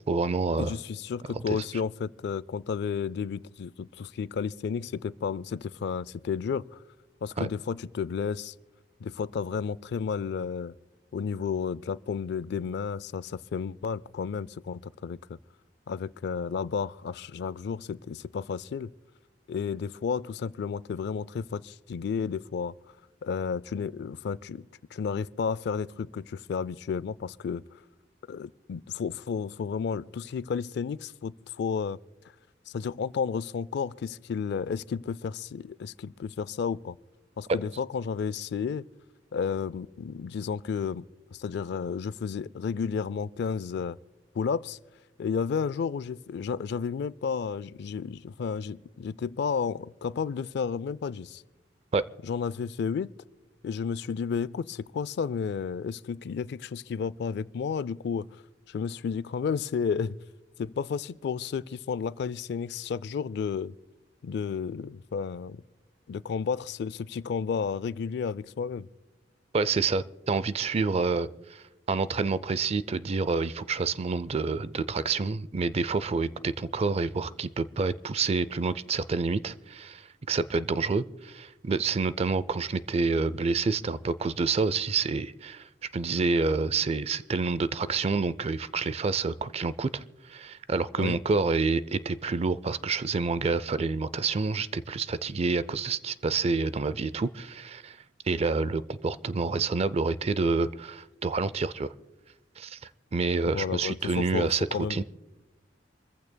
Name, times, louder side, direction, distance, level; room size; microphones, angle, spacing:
voice 1, 0.1-0.7 1.3-1.6 7.4-7.5 51.9-52.0 69.5-98.0 98.3-101.9 102.6-102.8 103.1-105.0, right 4 dB, 35° right, 0.4 m, -28 dB
voice 2, 0.6-6.8 7.2-8.5 9.0-10.7 11.1-15.2 15.9-18.9 19.5-22.7 23.2-24.6 24.9-27.6 28.3-32.0 32.7-37.0 37.4-38.9 39.3-41.0 41.3-44.0 44.4-44.8 45.2-51.4 52.2-53.1 53.6-58.3 58.7-60.2 60.6-63.7 64.2-65.6 66.1-68.9 91.0-91.2 103.4-105.0, left 6 dB, 65° left, 0.3 m, -32 dB
27.5 x 15.0 x 2.2 m
head